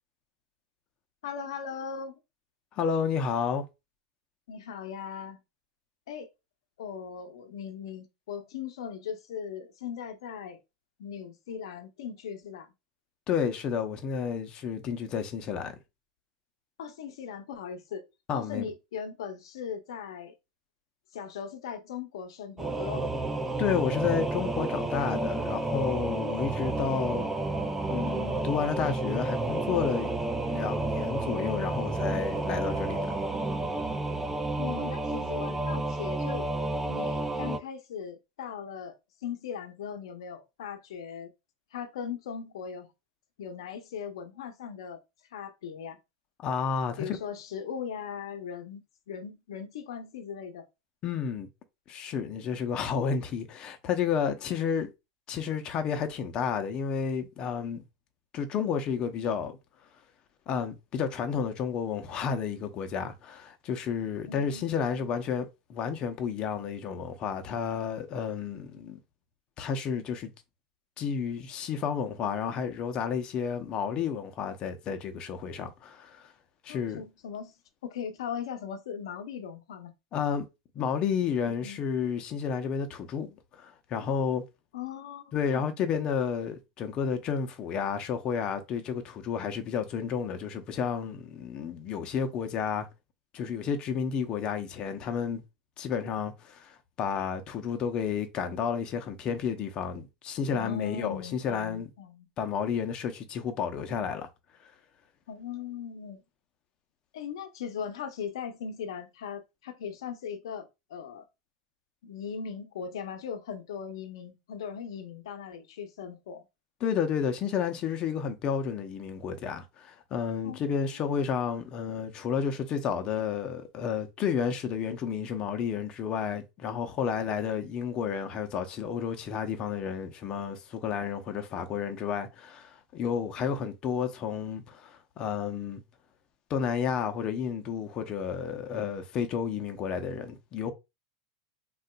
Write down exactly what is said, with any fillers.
h e l l o h e l l o Hello，你好。你好呀。哎，我我你你我听说你就是现在在纽西兰定居是吧？对，是的，我现在是定居在新西兰。哦，新西兰，不好意思，就啊，没，是你原本是在小时候是在中国生活的咯。对，我是在中国长大的，然后我一直到嗯读完了大学，还工作了两年左右，然后才来到这里的。哦，那其实我很好奇耶，就你刚开始到了新西兰之后，你有没有发觉它跟中国有有哪一些文化上的差别呀？啊，它这个，比如说食物呀、人人人际关系之类的。嗯，是你这是个好问题。它这个其实其实差别还挺大的，因为嗯，就中国是一个比较嗯，比较传统的中国文化的一个国家，就是但是新西兰是完全完全不一样的一种文化，它嗯，它是就是基于西方文化，然后还糅杂了一些毛利文化在在这个社会上，哦，什是什么？我可以发问一下，什么是毛利文化吗？嗯，毛利人是新西兰这边的土著，然后哦，对，然后这边的整个的政府呀、社会啊，对这个土著还是比较尊重的，就是不像嗯有些国家，就是有些殖民地国家以前他们基本上把土著都给赶到了一些很偏僻的地方，新西兰没哦，有，新明白。西兰嗯，把毛利人的社区几乎保留下来了。哦，哎，那其实我很好奇，在新西兰，它它可以算是一个呃移民国家吗？就有很多移民，很多人会移民到那里去生活。对的，对的，新西兰其实是一个很标准的移民国家。嗯，这边社会上，嗯，除了就是最早的，呃，最原始的原住民是毛利人之外，然后后来来的英国人，还有早期的欧洲其他地方的人，什么苏格兰人或者法国人之外，有还有很多从，嗯，东南亚或者印度或者呃非洲移民过来的人，有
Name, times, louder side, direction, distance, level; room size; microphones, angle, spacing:
voice 1, 1.2-2.1 4.5-5.4 6.1-6.3 6.8-10.6 11.0-12.7 16.8-18.0 18.3-20.4 21.1-23.1 34.6-36.5 36.9-41.3 41.7-42.9 43.4-45.0 45.3-46.0 47.0-48.8 49.1-50.7 64.3-65.1 76.7-77.5 77.8-79.9 81.5-81.8 84.7-85.7 100.5-102.3 105.3-106.2 107.1-111.2 112.0-116.4 120.4-121.4, left 7 dB, 85° left, 0.7 m, -39 dB
voice 2, 2.7-3.6 13.3-15.7 18.3-18.7 23.6-27.3 27.9-30.1 30.5-33.0 46.4-47.2 51.0-51.5 51.9-54.9 55.3-57.8 58.3-59.6 60.5-69.0 69.6-70.3 71.0-76.3 76.6-77.0 80.1-80.5 80.7-84.4 85.3-92.9 93.3-95.4 95.8-101.9 102.4-104.3 116.8-135.8 136.5-140.7, left 7 dB, 40° left, 0.6 m, -31 dB
Singing / Musical instrument, 22.6-37.6, right 2 dB, 10° right, 0.4 m, -31 dB
3.7 x 2.3 x 2.2 m
supercardioid pair, 130°, 3 cm